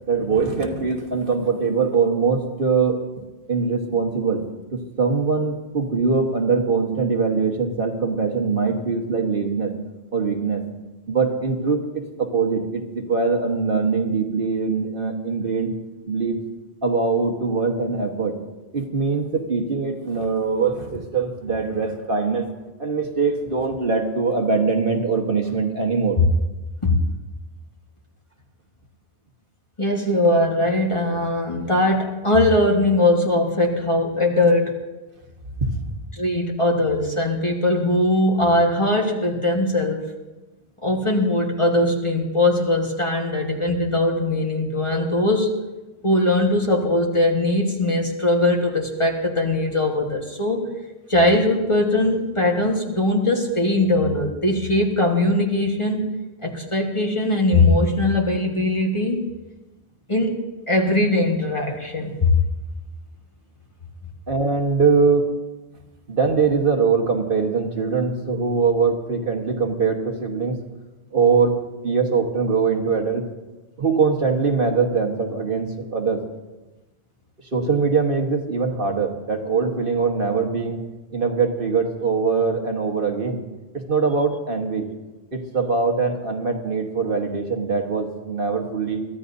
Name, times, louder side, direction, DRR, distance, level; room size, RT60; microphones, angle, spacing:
voice 1, 0.1-4.4 4.7-9.7 10.1-10.6 11.1-15.7 16.1-16.4 16.8-18.4 18.7-22.5 22.8-26.2 35.6-35.9 64.3-65.3 66.1-70.6 71.1-71.6 71.8-73.2 73.8-76.2 77.5-80.8 81.1-83.4 83.7-84.9 85.3-89.0, right 5 dB, 55° right, 2 dB, 1.5 m, -22 dB
voice 2, 29.8-34.8 36.1-40.1 40.8-45.5 46.0-50.7 51.1-56.1 56.4-59.3 60.1-60.4 60.7-62.4, left 1 dB, 30° left, 0 dB, 1.5 m, -20 dB
23.5 x 15.0 x 2.7 m, 1.1 s
omnidirectional pair, 1.1 m